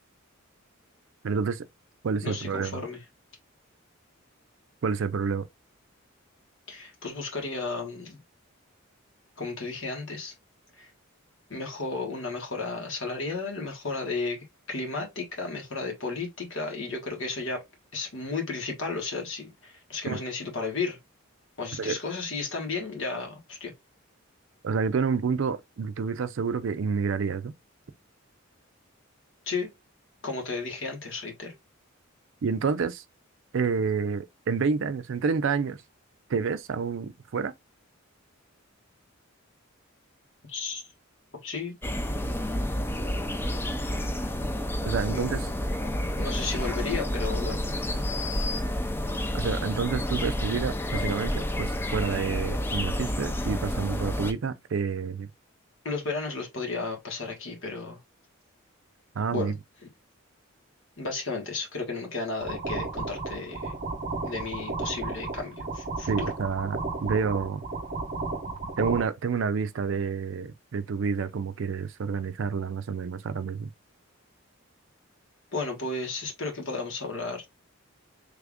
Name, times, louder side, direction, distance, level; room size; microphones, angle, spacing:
voice 1, 1.2-1.7 2.0-2.8 4.8-5.5 20.1-20.2 21.8-22.0 24.6-27.5 32.4-33.0 33.5-35.8 36.3-37.5 44.8-45.5 49.3-55.3 59.2-59.6 66.1-67.6 68.8-73.7, right 5 dB, 60° right, 0.4 m, -29 dB
voice 2, 2.2-3.0 6.7-8.2 9.4-10.3 10.8-10.9 11.5-17.6 17.9-21.0 21.6-23.7 29.5-29.7 30.2-31.5 40.5-40.8 41.4-41.7 45.1-45.4 46.2-47.6 55.8-58.0 59.3-59.6 61.0-63.7 64.2-66.3 75.5-77.5, left 3 dB, 65° left, 1.4 m, -33 dB
sound 1, 41.8-54.3, left 1 dB, 10° left, 0.3 m, -30 dB
sound 2, 62.4-69.1, right 3 dB, 35° right, 0.7 m, -33 dB
3.4 x 2.4 x 3.5 m
head